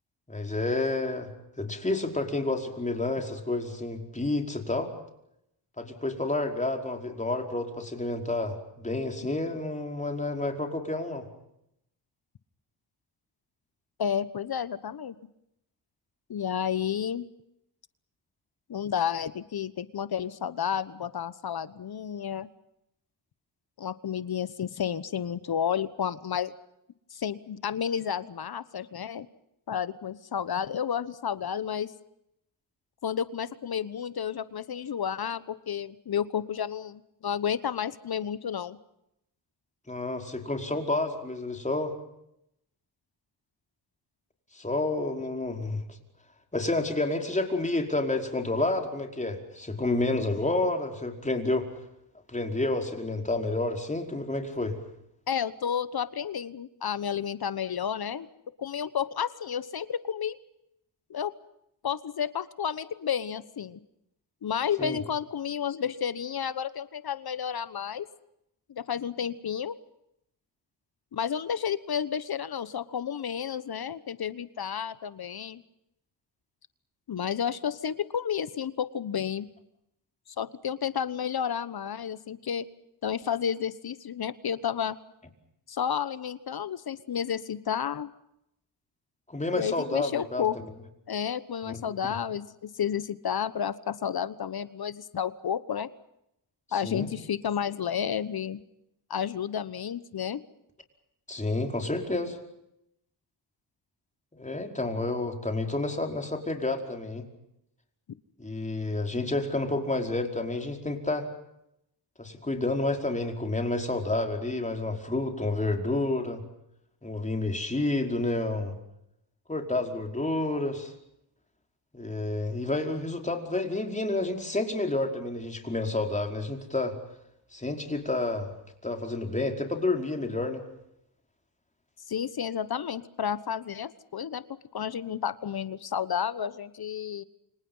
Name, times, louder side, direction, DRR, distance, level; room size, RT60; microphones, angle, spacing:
voice 1, 0.3-1.3 1.6-4.9 5.8-11.3 39.9-41.9 44.5-45.8 46.5-51.7 52.3-54.7 64.8-65.0 89.3-90.5 91.7-92.1 96.7-97.1 101.3-102.4 104.3-107.3 108.4-111.3 112.2-116.4 117.0-118.8 119.5-120.9 121.9-126.9 127.5-128.5 128.8-130.6, left 2 dB, 15° left, 3 dB, 5.0 m, -30 dB
voice 2, 14.0-15.2 16.3-17.3 18.7-22.5 23.8-26.5 27.1-29.3 29.7-31.9 33.0-38.8 55.3-58.3 58.6-60.4 61.1-61.3 61.8-63.8 64.4-68.1 68.7-69.8 71.1-75.6 77.1-79.5 80.4-82.7 83.0-85.0 85.7-88.1 89.5-90.6 91.1-95.9 96.7-98.6 99.1-100.4 132.1-134.4 134.7-137.2, left 8 dB, 55° left, 15 dB, 1.2 m, -31 dB
29.5 x 26.0 x 5.6 m, 0.81 s
cardioid pair, 100°, 44 cm